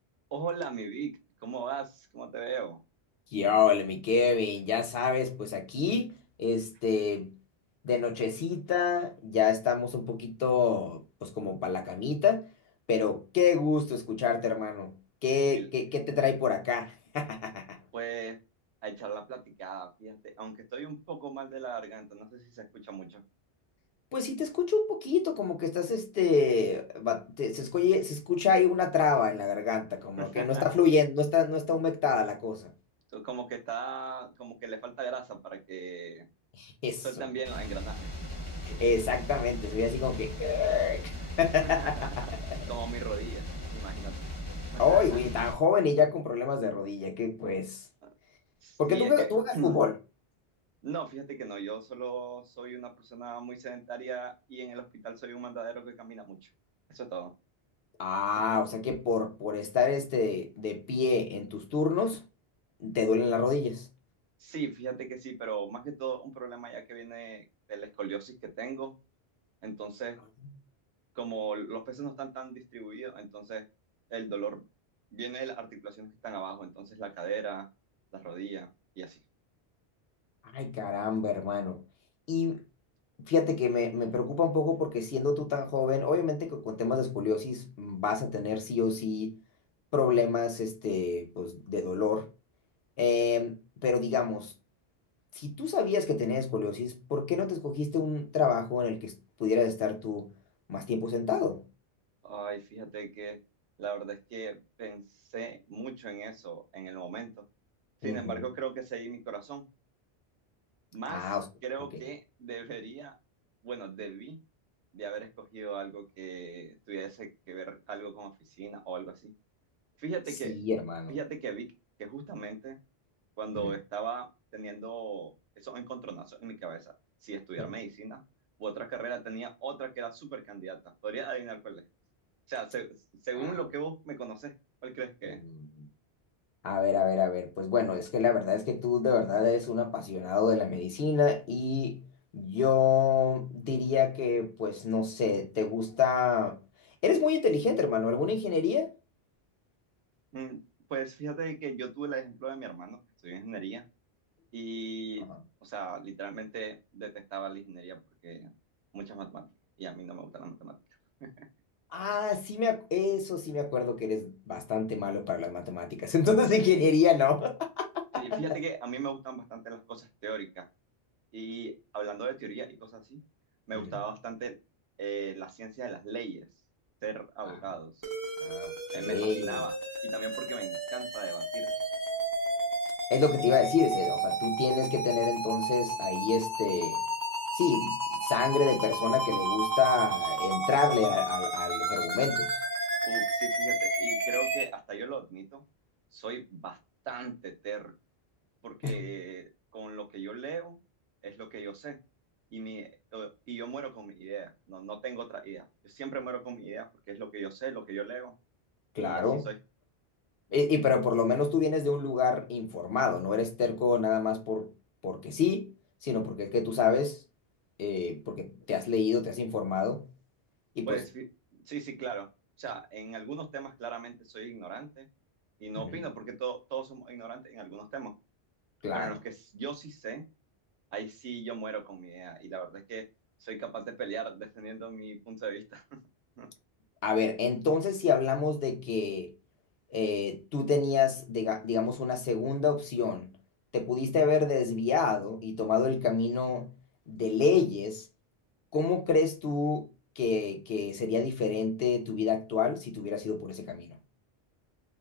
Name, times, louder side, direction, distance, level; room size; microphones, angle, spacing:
voice 1, 0.3-1.1 1.4-2.8 15.5-15.7 17.9-18.4 18.8-23.2 30.2-30.6 33.1-36.3 37.0-38.1 41.6-42.3 42.7-43.4 43.7-44.2 44.7-45.2 48.6-49.8 50.8-56.5 56.9-57.3 58.5-58.6 64.4-69.0 69.6-70.2 71.2-73.6 74.1-74.6 75.1-77.7 78.1-78.7 79.0-79.2 102.2-103.4 103.8-105.0 105.3-107.3 108.0-109.7 110.9-111.3 111.6-113.1 113.6-114.4 114.9-118.3 118.6-119.3 120.0-120.6 121.1-121.7 122.0-122.8 123.4-124.3 124.5-125.3 125.6-126.9 127.2-128.2 128.6-130.8 131.0-131.8 132.5-132.9 133.2-134.5 134.8-135.4 150.3-150.6 150.9-153.0 153.2-153.8 154.5-155.2 155.6-158.5 158.9-159.5 159.8-160.7 161.2-161.5 166.5-166.6 168.1-170.7 171.3-173.2 173.7-174.5 175.0-176.5 177.0-177.9 178.9-179.7 180.1-181.7 193.0-195.6 196.1-196.8 197.1-197.9 198.6-200.8 201.2-202.0 202.5-208.3 209.0-209.6 220.9-221.2 221.7-222.3 222.6-225.1 225.6-228.1 228.9-230.3 230.9-233.0 233.4-235.8 236.4-236.5, right 6 dB, 85° right, 1.0 m, -38 dB
voice 2, 3.3-7.3 7.8-12.5 12.9-14.9 15.2-17.8 24.1-32.7 36.6-37.3 38.6-41.1 41.4-42.7 44.8-47.8 48.8-50.0 58.0-62.2 62.8-63.9 80.5-81.8 82.3-82.6 83.2-89.4 89.9-92.3 93.0-93.5 93.8-94.5 95.4-100.3 100.7-101.6 108.0-108.5 111.1-111.5 120.4-121.2 123.6-123.7 133.4-133.5 136.6-142.0 142.3-146.6 147.0-148.9 161.9-168.4 173.7-173.9 178.4-179.6 183.1-187.0 187.5-192.6 198.8-199.1 209.0-209.5 210.5-214.7 215.0-215.7 216.0-217.2 217.8-220.1 220.8-221.0 225.8-225.9 228.8-229.1 237.0-239.3 239.9-243.3 243.7-246.7 247.1-248.0 248.7-249.9 250.2-254.0, left 6 dB, 65° left, 0.8 m, -28 dB
sound 1, 37.4-45.5, equal, 25° left, 0.8 m, -38 dB
sound 2, 178.0-194.6, right 2 dB, 20° right, 0.6 m, -32 dB
2.4 x 2.3 x 3.2 m
omnidirectional pair, 1.1 m